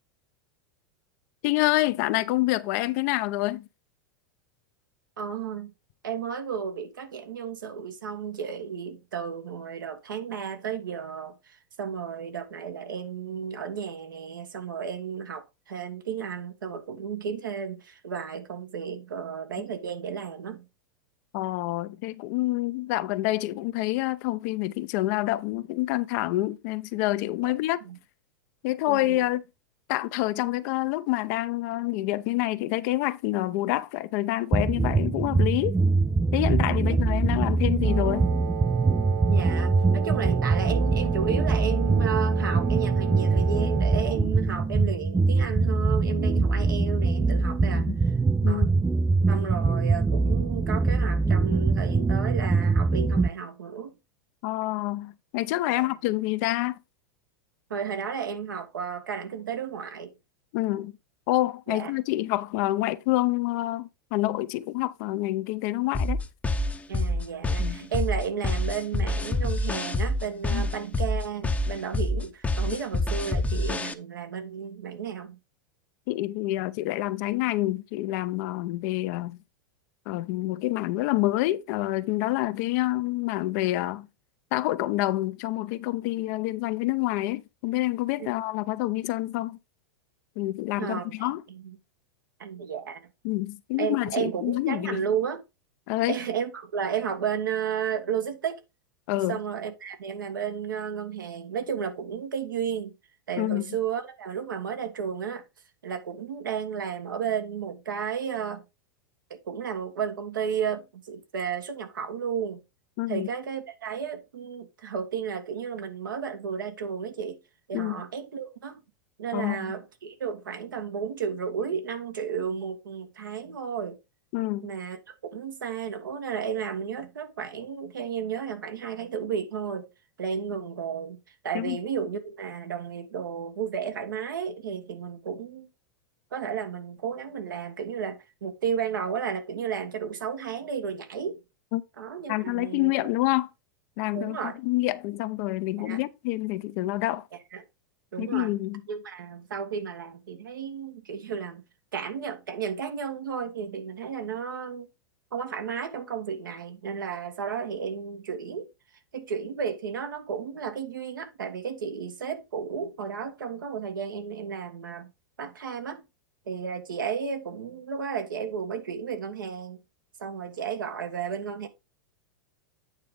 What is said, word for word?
Trinh ơi, dạo này công việc của em thế nào rồi? Ờ, em mới vừa bị cắt giảm nhân sự xong chị, từ hồi đợt tháng ba tới giờ. Xong rồi đợt này là em ở nhà nè, xong rồi em học thêm tiếng Anh, xong rồi cũng kiếm thêm vài công việc ờ, bán thời gian để làm á. Ồ, thế cũng dạo gần đây chị cũng thấy ờ, thông tin về thị trường lao động nó cũng căng thẳng nên giờ chị cũng mới biết. Thế Ừ. thôi ờ, tạm thời trong cái cơ- lúc mà đang ờ, nghỉ việc như này thì thấy kế hoạch ờ, bù đắp lại thời gian của em như vậy cũng hợp lý. Thế hiện tại thì bây giờ em đang làm thêm gì rồi? Dạ, nói chung là hiện tại là em em chủ yếu là em ờ, học em dành thời nhiều thời gian để em học, em luyện tiếng Anh hơn, em đang học ai eo nè, em tự học thôi à. Ờ, Ừ. xong rồi ờ, cũng có kế hoạch trong thời gian tới là học liên thông đại học nữa. Ờ, ngày trước là em học trường gì ra? Hồi hồi đó là em học ờ, cao đẳng kinh tế đối ngoại. Ừ. Ô, ngày xưa Dạ. chị học ờ, ngoại thương ờ, Hà Nội, chị cũng học ờ, ngành kinh tế đối ngoại đấy. À, dạ, em là em làm bên mảng ngân hàng á, bên uh, banh ca, bên bảo hiểm. Còn không biết là hồi xưa là chị làm, làm bên mảng nào? Chị thì ờ, chị lại làm trái ngành, chị làm ờ, về ờ, ờ, một cái mảng rất là mới. Ờ, đó là cái ờ, mảng về ờ, xã hội cộng đồng cho một cái công ty ờ, liên doanh với nước ngoài ấy, không biết em có biết ờ, là hóa dầu Nghi Sơn không? Thì chị làm trong Không. đó. Anh dạ, Ừ. Thế nhưng em mà em chị cũng cũng mới nghỉ trái ngành việc luôn á. em, ơi. em học là em học bên uh, logistics, Ừ. xong rồi em làm thì em làm bên ờ, ngân hàng. Nói chung là cũng cái duyên, tại vì hồi Ừ. xưa á, là lúc mà mới ra trường á là cũng đang làm ở bên một cái ờ, cũng là một bên công ty ờ, về xuất nhập khẩu luôn. Thì Ừ. cái cái bên đấy á, ừ, đầu tiên là kiểu như là mình mới bạn vừa ra trường ấy chị, thì Ừ. họ ép lương đó, nên Ờ. là chỉ được khoảng tầm bốn triệu rưỡi năm triệu một, một tháng thôi, Ừ. mà nó cũng xa nữa, nên là em làm nhớ rất khoảng, theo như em nhớ là khoảng hai tháng thử việc thôi là em ngừng rồi. Tại Thế. vì ví dụ như là đồng nghiệp đồ vui vẻ thoải mái thì thì mình cũng có thể là mình cố gắng mình làm, kiểu như là mục tiêu ban đầu đó là, là kiểu như làm cho đủ sáu tháng đi rồi nhảy Ừ. đó. Nhưng Làm mà cho lấy kinh nghiệm đúng không? Làm cho đúng có rồi. kinh nghiệm xong rồi mình cũng biết Dạ, thêm về thị trường lao động. dạ, Thế đúng rồi. thì Nhưng mà sau khi mà làm thì thấy kiểu như là cảm nhận cảm nhận cá nhân thôi, thì thì mình thấy là nó không có thoải mái trong công việc này, nên là sau đó thì em chuyển. Cái chuyển việc thì nó nó cũng là cái duyên á, tại vì cái chị sếp cũ hồi đó, trong có một thời gian em em làm mà part time á, thì à, chị ấy cũng lúc đó là chị ấy vừa mới chuyển về ngân hàng, xong rồi chị ấy gọi về bên ngân hàng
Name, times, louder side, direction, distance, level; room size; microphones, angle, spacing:
voice 1, 1.4-3.7 21.3-27.8 28.6-29.4 29.9-35.8 36.3-38.3 47.7-48.0 48.4-48.8 54.4-56.8 60.5-60.9 61.3-66.2 67.6-67.8 70.5-70.7 76.1-79.4 80.1-84.1 84.5-89.6 90.4-91.4 93.2-95.0 95.9-96.2 99.1-99.4 103.4-103.6 113.0-113.3 117.7-118.0 119.3-119.7 124.3-124.7 131.5-131.8 141.7-141.8 142.3-143.5 144.0-147.3 148.2-148.8, left 17 dB, 55° left, 0.7 m, -27 dB
voice 2, 5.2-5.7 6.0-20.7 27.4-27.5 27.8-28.0 28.9-29.3 36.4-37.0 39.2-48.1 48.5-48.8 49.3-53.9 55.7-55.9 57.7-60.1 61.7-61.9 66.9-75.4 88.2-88.3 90.8-91.8 92.4-93.0 93.8-95.4 96.1-98.6 99.1-102.9 103.3-105.4 105.8-108.6 109.3-112.6 113.1-117.4 117.7-118.8 119.2-124.0 124.6-129.9 130.2-135.7 136.3-141.4 142.0-142.9 144.1-144.6 145.8-146.0 147.5-147.6 148.1-148.5 148.9-151.6 151.9-154.9 155.3-158.7 159.1-165.1 165.4-166.0 166.5-169.8 170.2-171.7, right 7 dB, 85° right, 1.5 m, -33 dB
sound 1, 34.5-53.3, right 3 dB, 10° right, 0.4 m, -23 dB
Wind instrument woodwind instrument, 37.8-44.3, right 10 dB, 65° right, 1.8 m, -35 dB
sound 2, 65.9-73.9, left 1 dB, 15° left, 0.8 m, -27 dB
9.0 x 3.7 x 5.2 m
hypercardioid pair, 100°, 11 cm